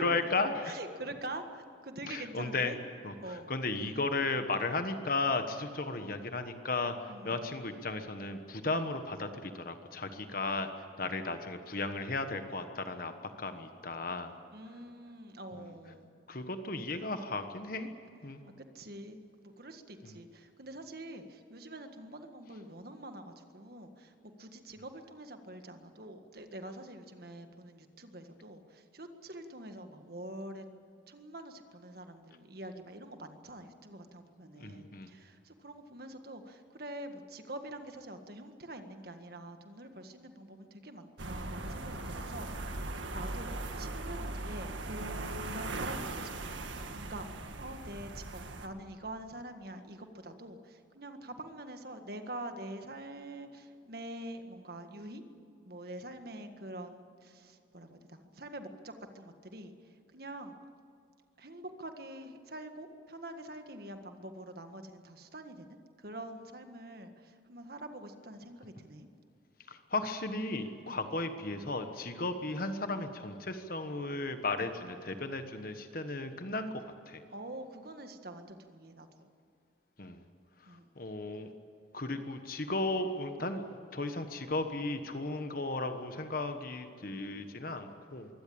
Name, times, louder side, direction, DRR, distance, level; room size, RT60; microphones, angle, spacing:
voice 1, 0.0-0.8 2.1-2.7 3.0-10.7 11.0-13.1 13.4-14.3 15.6-15.7 16.3-17.9 18.2-18.4 20.0-20.1 34.6-35.1 69.7-76.7 77.1-77.2 80.0-80.2 81.0-81.5 81.9-83.6 83.9-88.3, left 3 dB, 50° left, 8 dB, 1.2 m, -35 dB
voice 2, 0.6-2.8 3.2-3.5 7.1-7.4 11.0-11.4 14.5-16.1 18.6-19.2 19.6-30.6 31.1-46.5 46.9-55.2 55.6-60.6 61.4-69.1 70.9-71.0 77.3-79.3 80.6-80.9, right 1 dB, 50° right, 7 dB, 1.7 m, -46 dB
sound 1, 41.2-48.7, right 2 dB, 80° right, 1.7 m, -39 dB
23.0 x 17.5 x 8.7 m, 2.6 s
head